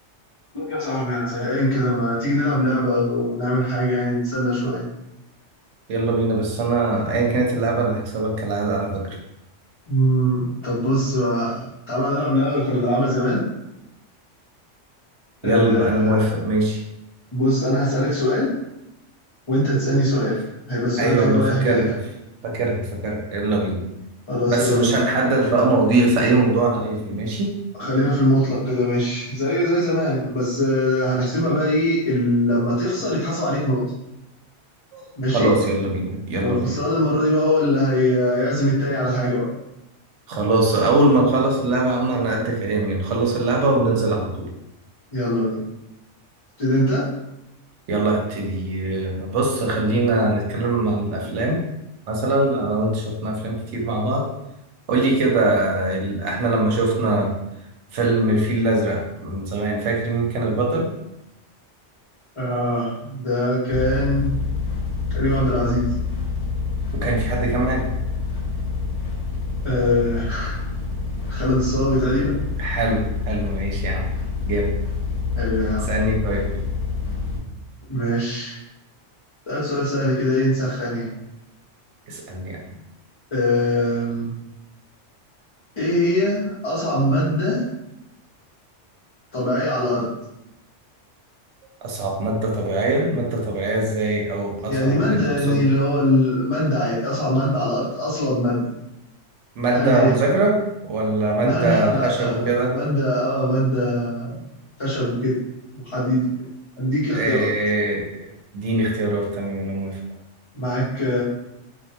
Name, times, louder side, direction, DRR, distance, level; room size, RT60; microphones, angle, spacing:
voice 1, 0.5-4.9 9.9-13.4 15.4-16.3 17.3-18.5 19.5-21.8 24.3-24.9 27.8-33.8 35.2-35.5 36.4-39.5 45.1-45.6 46.6-47.1 62.4-64.4 65.1-65.9 69.6-70.6 71.3-72.4 75.4-75.9 77.9-78.6 79.5-81.1 83.3-84.3 85.8-87.6 89.3-90.1 94.6-98.7 99.7-100.1 101.4-104.4 104.8-105.4 105.7-106.3 106.8-107.5 110.5-111.2, equal, 30° left, -12 dB, 0.6 m, -22 dB
voice 2, 5.9-9.2 15.4-16.8 21.0-22.0 22.4-23.9 24.5-27.6 34.9-36.7 40.3-44.5 47.9-51.7 52.1-54.3 54.9-57.4 57.9-60.9 66.9-67.9 72.6-74.2 74.5-74.8 75.9-76.5 82.1-82.7 91.8-95.6 99.6-102.8 107.1-108.1 108.5-110.0, right 2 dB, 75° right, 0 dB, 0.9 m, -22 dB
sound 1, 63.7-77.4, left 4 dB, 80° left, 0.9 m, -27 dB
2.4 x 2.1 x 2.7 m, 0.86 s
omnidirectional pair, 1.3 m